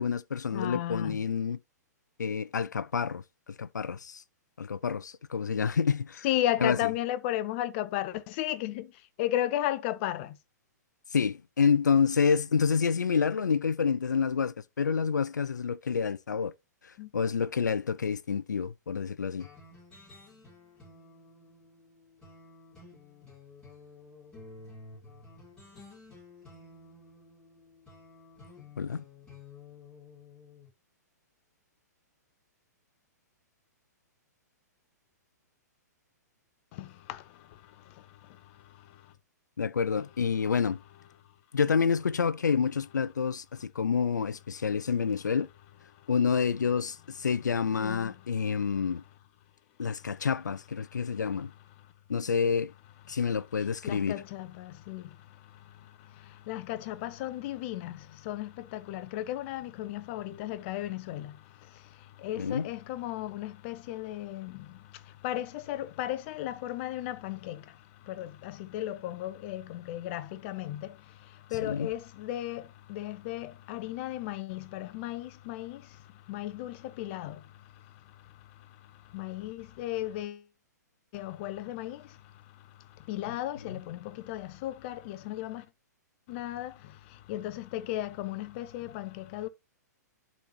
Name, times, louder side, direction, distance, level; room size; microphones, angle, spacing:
voice 1, 0.0-1.6 2.2-3.2 3.6-4.2 4.6-6.2 6.6-6.8 11.1-16.5 17.1-19.5 28.8-29.0 39.6-40.8 41.5-45.5 46.1-49.0 49.8-51.5 52.1-52.7 53.1-54.2 62.4-62.7 71.6-71.9, left 6 dB, 85° left, 0.5 m, -28 dB
voice 2, 0.5-1.2 6.2-8.9 9.2-10.3 17.0-17.1 37.1-37.2 47.8-48.1 53.8-55.0 56.5-58.0 58.3-61.3 62.2-64.6 65.2-67.6 68.1-70.9 71.5-72.6 72.9-75.8 76.3-77.4 79.1-80.4 81.1-82.0 83.1-85.6 86.3-86.7 87.3-89.5, left 14 dB, 40° left, 0.7 m, -34 dB
sound 1, 19.4-30.7, left 3 dB, 10° left, 4.4 m, -52 dB
11.5 x 4.2 x 3.1 m
hypercardioid pair, 120°, 10 cm